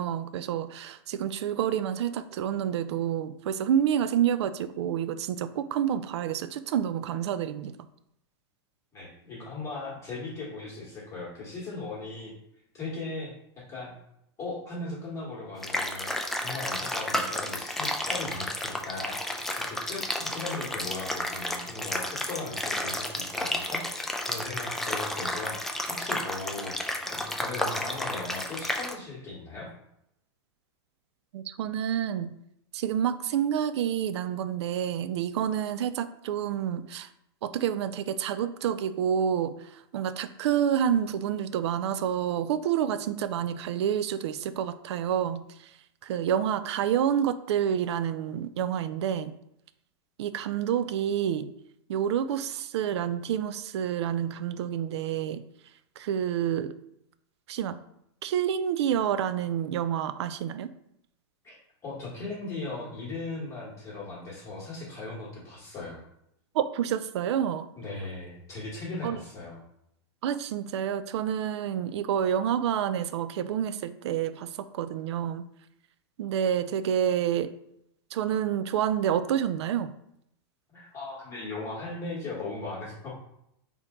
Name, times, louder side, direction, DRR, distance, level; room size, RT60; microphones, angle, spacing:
voice 1, 0.0-7.7 31.3-32.4 32.7-37.1 37.4-39.6 39.9-45.4 46.0-49.3 50.2-51.5 51.9-55.4 56.0-56.7 57.5-57.8 58.2-60.7 66.5-67.7 69.0-69.2 70.2-75.5 76.2-77.5 78.1-79.9, right 9 dB, 75° right, 13 dB, 0.4 m, -28 dB
voice 2, 8.9-12.3 12.7-13.9 14.4-29.7 61.4-61.5 61.8-66.0 67.8-69.6 80.7-83.1, left 3 dB, 20° left, -6 dB, 1.5 m, -38 dB
sound 1, 15.6-28.9, left 1 dB, ahead, 0.3 m, -32 dB
4.3 x 2.8 x 3.8 m, 0.78 s
supercardioid pair, 140°, 14 cm